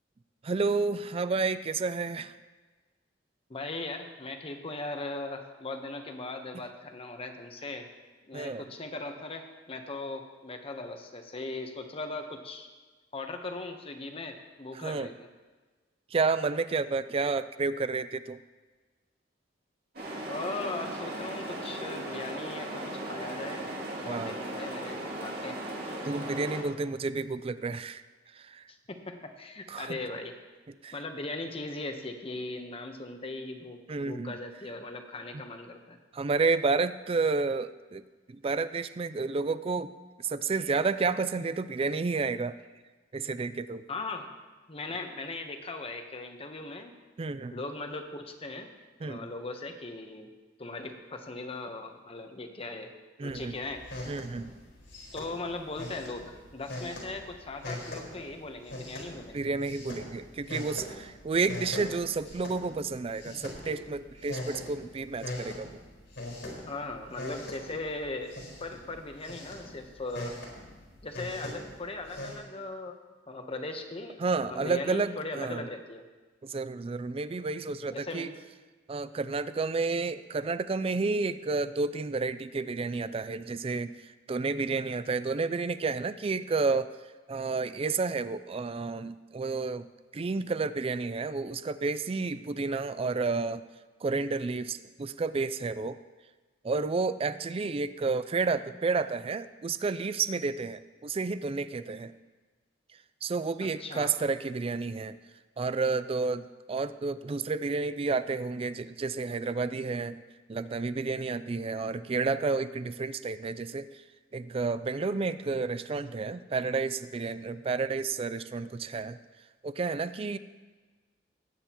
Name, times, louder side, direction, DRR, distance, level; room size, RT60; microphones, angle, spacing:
voice 1, 0.4-2.3 8.3-8.6 14.8-15.1 16.1-18.4 24.0-24.3 26.0-28.0 28.5-28.6 29.7-30.0 30.8-30.9 33.9-34.3 36.1-38.0 38.3-39.9 40.2-42.6 43.1-43.8 47.2-47.5 49.0-49.3 53.2-53.5 54.1-54.5 59.3-65.7 74.2-75.6 76.5-78.3 78.9-83.9 84.3-86.9 87.3-89.9 90.1-93.6 94.0-96.0 96.6-102.1 103.2-105.2 105.6-110.2 110.5-113.9 114.3-119.2 119.6-120.4, right 4 dB, 30° right, 14 dB, 0.4 m, -30 dB
voice 2, 3.5-7.9 8.3-12.7 13.1-15.3 20.3-23.7 24.0-25.6 28.9-30.4 30.9-36.0 43.9-44.3 44.7-46.9 47.5-48.7 49.0-50.3 50.6-52.9 53.2-53.8 55.1-59.5 66.7-70.4 71.0-73.0 73.3-76.0 77.9-78.3 103.6-104.1, left 2 dB, 30° left, 5 dB, 1.0 m, -39 dB
sound 1, 20.0-26.6, right 1 dB, 60° right, 2.4 m, -37 dB
sound 2, 53.3-72.4, left 1 dB, 85° left, 4.3 m, -42 dB
19.5 x 9.1 x 3.0 m, 1.3 s
head